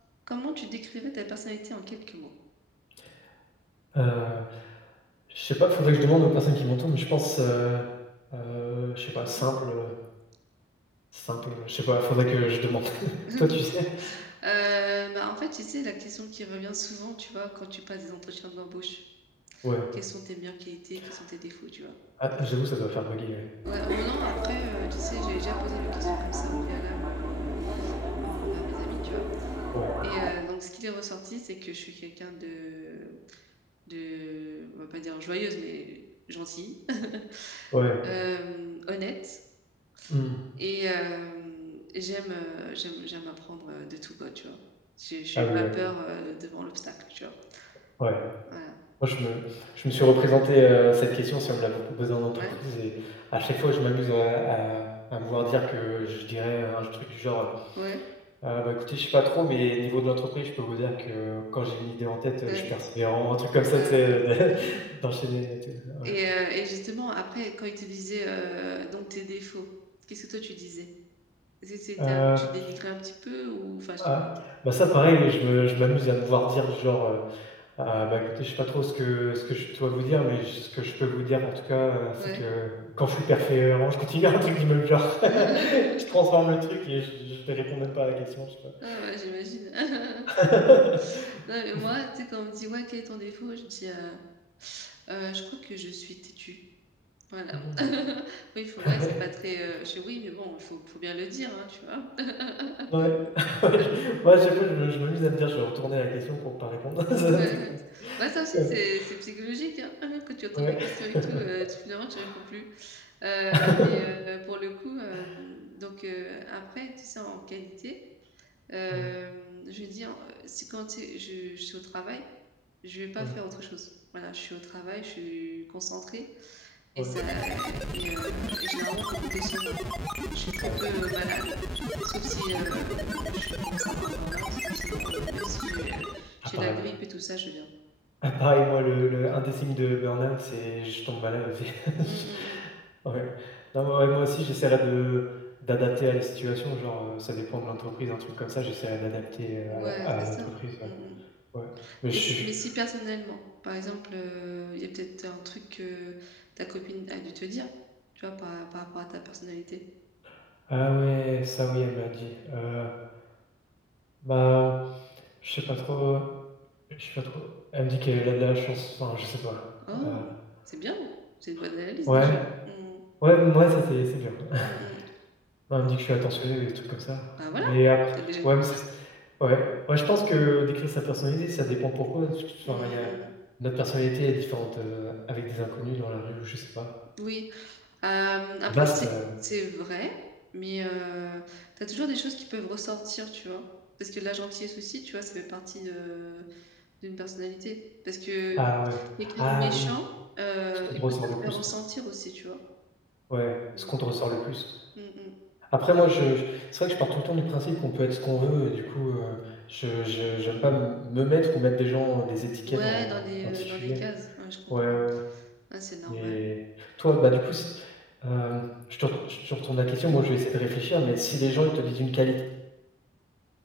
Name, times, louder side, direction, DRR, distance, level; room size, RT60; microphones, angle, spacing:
voice 1, 0.3-2.3 9.1-9.5 13.3-13.6 14.0-19.0 19.5-21.9 22.4-22.6 23.6-29.7 30.0-33.5 33.9-36.0 36.3-37.7 38.0-39.4 40.0-40.2 40.6-44.6 45.0-47.8 48.5-48.7 52.3-52.6 57.8-58.0 62.4-62.7 63.7-64.2 66.0-69.7 70.1-70.9 71.6-74.3 75.7-75.9 82.2-82.4 85.3-86.0 88.8-90.3 91.2-94.2 94.6-96.6 97.3-103.1 107.3-118.0 118.4-122.2 122.8-123.9 124.1-129.8 130.3-137.7 139.2-139.4 142.0-142.6 149.7-150.5 150.8-151.2 151.8-157.7 158.2-159.8 169.9-170.3 170.7-171.1 171.4-173.0 174.6-175.0 175.8-176.0 177.4-177.7 178.2-178.5 182.6-183.3 187.2-189.1 189.4-190.1 190.5-193.6 194.0-197.8 198.0-200.1 200.4-201.0 201.4-202.6 203.7-203.9 204.9-205.3 212.6-214.6 214.9-215.0 215.7-216.4 220.1-220.2, right 2 dB, 65° right, 5 dB, 2.8 m, -35 dB
voice 2, 3.9-4.8 5.3-7.9 8.3-9.9 11.1-14.2 19.6-19.9 21.0-21.2 22.2-23.4 29.7-29.9 37.7-38.0 40.1-40.4 45.3-45.7 48.0-48.2 49.0-57.8 58.4-66.1 72.0-72.4 74.0-89.1 90.3-91.4 97.5-97.8 98.8-99.1 102.9-108.7 110.5-111.4 112.1-112.3 113.5-113.9 115.1-115.3 118.9-119.1 123.2-123.3 127.0-127.1 130.6-130.8 136.6-136.8 138.2-142.7 143.0-145.2 145.6-150.3 150.6-150.9 151.5-151.7 152.0-152.5 160.2-160.4 160.7-162.9 164.2-164.8 165.4-166.3 167.0-167.5 167.7-169.7 170.0-170.2 171.6-171.7 172.1-172.4 173.2-175.0 175.7-178.0 178.4-183.1 183.6-186.9 188.7-189.3 198.6-199.0 199.4-199.9 201.0-201.6 203.3-204.7 205.7-213.2 213.5-214.0 214.7-215.2 216.1-218.6 218.9-222.4, equal, 35° left, 1 dB, 6.2 m, -26 dB
sound 1, 23.6-30.3, equal, 20° right, 3.7 m, -32 dB
sound 2, 127.2-136.3, equal, ahead, 1.0 m, -34 dB
27.0 x 22.5 x 6.2 m, 0.87 s
head